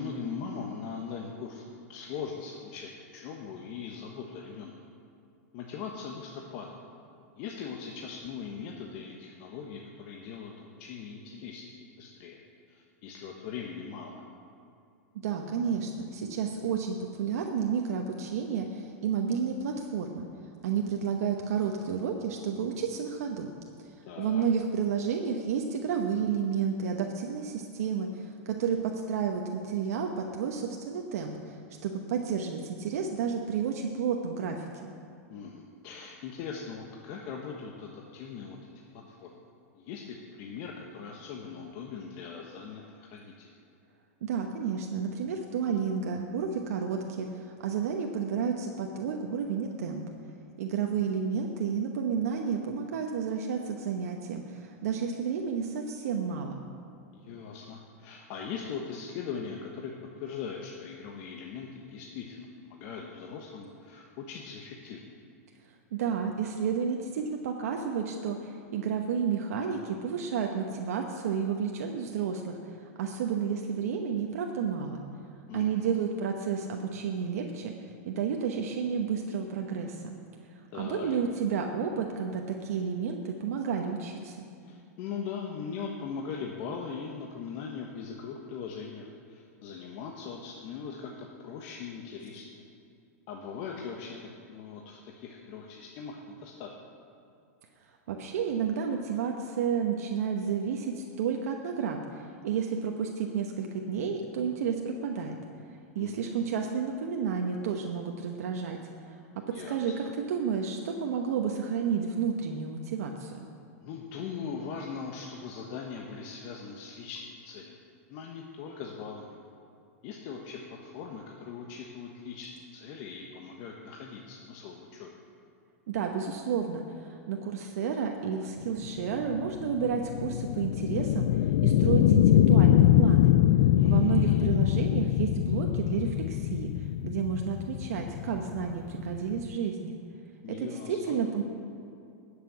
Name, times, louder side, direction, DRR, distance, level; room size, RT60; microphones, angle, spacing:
voice 1, 0.0-4.7 5.5-6.8 7.4-12.4 12.7-14.2 24.1-24.4 35.3-38.7 38.9-39.4 39.7-43.5 57.1-65.2 75.5-76.0 80.7-81.1 84.6-92.6 93.3-96.7 106.0-106.5 109.5-109.9 113.8-117.8 118.1-119.4 120.0-125.1 133.8-134.5 140.4-141.2, left 6 dB, 50° left, 0 dB, 1.3 m, -40 dB
voice 2, 15.1-20.3 20.6-23.5 24.2-34.9 44.2-50.0 50.6-56.6 65.9-75.0 75.5-77.7 78.0-80.2 80.7-84.4 98.1-105.4 105.9-108.8 109.1-109.2 109.7-109.9 110.3-113.4 125.9-131.3 131.6-133.3 133.8-136.7 137.0-140.0 140.5-141.4, right 6 dB, 75° right, 2 dB, 1.0 m, -31 dB
sound 1, 128.8-139.5, left 12 dB, 70° left, 0.4 m, -23 dB
12.5 x 6.8 x 8.2 m, 2.5 s
hypercardioid pair, 120°, 8 cm